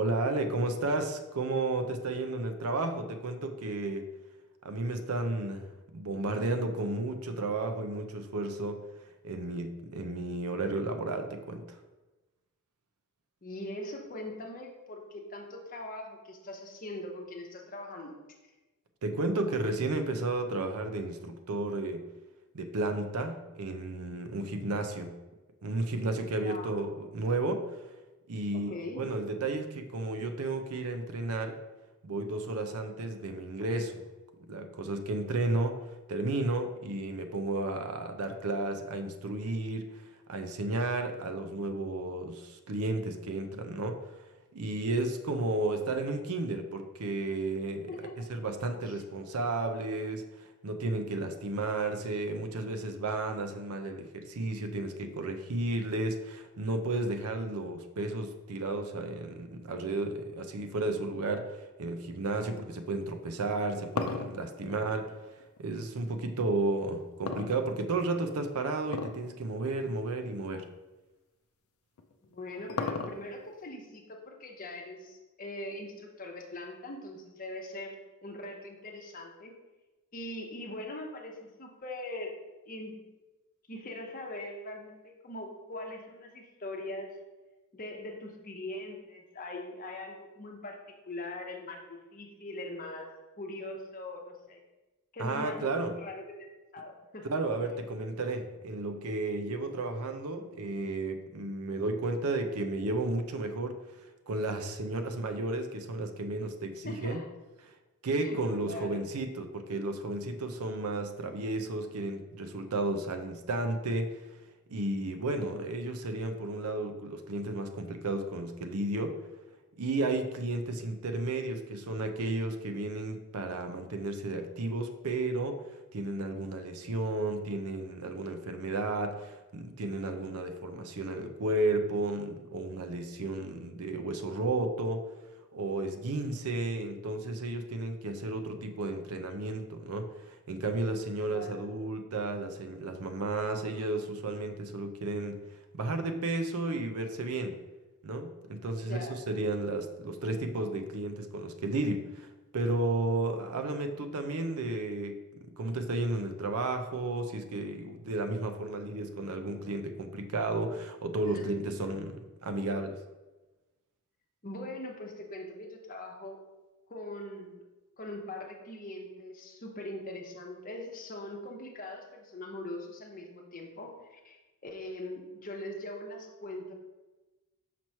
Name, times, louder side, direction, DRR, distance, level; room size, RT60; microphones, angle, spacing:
voice 1, 0.0-4.1 4.6-5.7 5.9-8.8 9.2-11.8 19.0-22.0 22.5-25.1 25.6-27.8 28.3-28.7 29.0-31.5 32.0-34.0 34.5-40.0 40.3-44.0 44.5-47.9 48.3-65.0 65.6-70.7 95.2-96.0 97.3-107.2 107.6-107.7 108.0-114.2 114.7-119.2 119.8-125.6 125.9-135.1 135.5-145.4 145.7-147.5 148.0-163.0, right 2 dB, 85° right, 7 dB, 0.6 m, -33 dB
voice 2, 13.4-18.1 26.4-26.8 28.5-29.0 47.9-48.3 48.9-49.0 64.7-64.8 72.3-78.0 78.2-79.5 80.1-82.4 82.7-83.0 83.7-87.1 87.7-93.1 93.4-94.6 95.1-95.7 96.0-96.5 96.7-97.3 106.8-107.3 108.2-109.0 141.3-141.6 148.8-149.2 161.2-161.5 161.8-161.9 164.4-166.4 166.9-167.6 168.0-176.7, left 1 dB, 40° left, 2 dB, 0.8 m, -41 dB
sound 1, 63.4-65.9 67.3-68.1 68.9-69.3 69.6-69.7 70.5-70.6 72.0-73.5, left 4 dB, 70° left, 0.5 m, -35 dB
5.9 x 3.0 x 5.4 m, 1.1 s
head